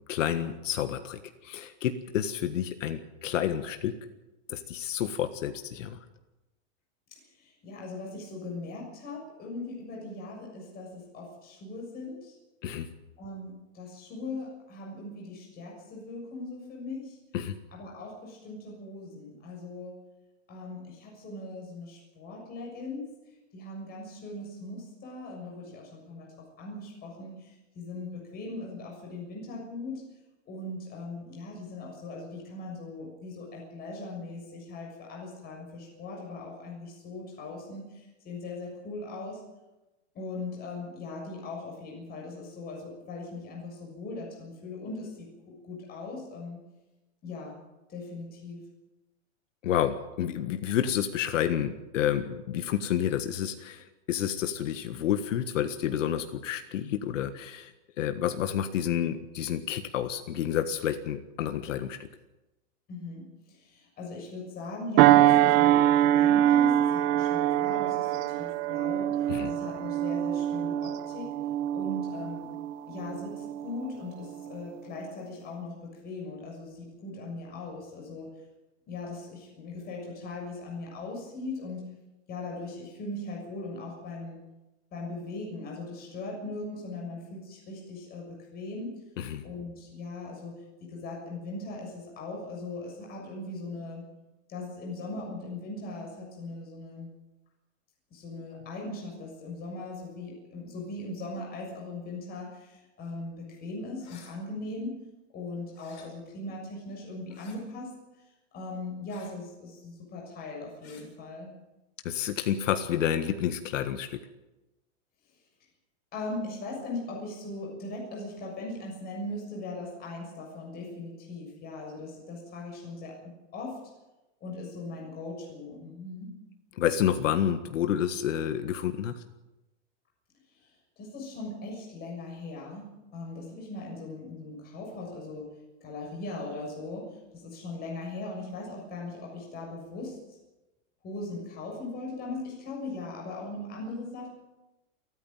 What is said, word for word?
kleinen Zaubertrick. Gibt es für dich ein Kleidungsstück, das dich sofort selbstsicher macht? Ja, also was ich so gemerkt habe irgendwie über die Jahre, ist, dass es oft Schuhe sind. Mhm. Ähm, dass Schuhe haben irgendwie die stärkste Wirkung so für mich, Mhm. aber auch bestimmte Hosen. Also, ähm, ich habe so 'ne so 'ne Sport-Leggins, die haben ganz schönes Muster und da wurde ich auch schon 'n paarmal drauf angesprochen. Die sind bequem, sind auch für den Winter gut und, ähm, ja, die sind auch so also die kann man so wie so Athleisure-mäßig halt für alles tragen, für Sport oder auch eigentlich so draußen, sehen sehr, sehr cool aus. Und, ähm, ja, die auch auf jeden Fall. Das ist so also, weil ich mich einfach so wohl da drin fühle und es sieht gu gut aus, ähm, ja, definitiv. Wow. Und wie wie wie würdest du das beschreiben? Ähm, wie funktioniert das? Ist es ist es, dass du dich wohlfühlst, weil es dir besonders gut steht oder, äh, was was macht diesen diesen Kick aus im Gegensatz zu vielleicht 'nem anderen Kleidungsstück? Mhm. Also, ich würde sagen, ja, dass es halt bequem ist. Es hat 'ne schöne Farbe, es ist so tiefblau. Es hat Mhm. 'ne sehr, sehr schöne Optik und, ähm, ja, sitzt gut und ist, äh, gleichzeitig auch noch bequem und also sieht gut an mir aus. Also, ja, das ich mir gefällt total, wie's an mir aussieht und ja, dadurch ich fühle mich halt wohl und auch beim beim Bewegen. Also, das stört nirgends, sondern man fühlt sich richtig, äh, bequem. Mhm. Und ja, also, wie gesagt, im Winter ist es auch also, es hat irgendwie so 'ne das ist im Sommer und im Winter es hat so 'ne so 'ne so 'ne Eigenschaft, dass es im Sommer sowie im sowie im Sommer als auch im Winter, ähm, bequem ist und angenehm und auch, also, klimatechnisch irgendwie angepasst. Ähm, ja, es ist ist 'n super Teil auf jeden Fall. Es klingt fast wie dein Lieblingskleidungsstück. Ähm, ich weiß gar nicht, ob ich so direkt also, ich glaube, wenn ich eins nennen müsste, wäre das eins davon, definitiv. Ja, also, das das trage ich schon sehr oft und ist so mein Go-to. Mhm. Weißt du noch, wann und wo du das, äh, gefunden hast? Das ist schon echt länger her. Ähm, das habe ich mal in so 'nem in so 'nem Kaufhaus, also Galeria oder so das ist schon länger her und ich weiß auch gar nicht, ob ich da bewusst Hosen kaufen wollte damals. Ich glaube ja, aber auch noch andere Sachen.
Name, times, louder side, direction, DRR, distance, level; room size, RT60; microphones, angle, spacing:
voice 1, 0.1-4.0 4.5-6.0 12.6-12.9 17.3-17.5 49.6-57.7 58.0-62.1 69.3-69.5 89.2-89.4 112.0-114.2 126.7-129.2, left 10 dB, 90° left, 9 dB, 1.6 m, -29 dB
voice 2, 7.4-12.3 13.2-17.2 17.7-19.9 20.5-23.1 23.5-30.0 30.5-39.4 40.1-45.3 45.6-46.6 47.2-47.6 47.9-48.6 62.9-71.4 71.7-72.5 72.9-78.3 78.9-81.8 82.3-84.4 84.9-89.0 89.4-90.5 90.9-94.0 94.5-97.1 98.1-105.1 105.3-107.9 108.5-111.5 116.1-123.8 124.4-126.3 130.6-130.7 131.0-135.5 135.8-140.4 141.0-144.3, left 2 dB, 25° left, -1 dB, 6.8 m, -39 dB
sound 1, 65.0-73.8 74.3-74.5, right 12 dB, 30° right, 0.6 m, -24 dB
sound 2, 104.0-104.3 105.7-106.1 107.3-107.6 109.1-109.4 110.8-111.1 112.3-112.6, left 7 dB, 55° left, 7.3 m, -54 dB
28.5 x 9.9 x 9.2 m, 1.0 s
supercardioid pair, 160°, 37 cm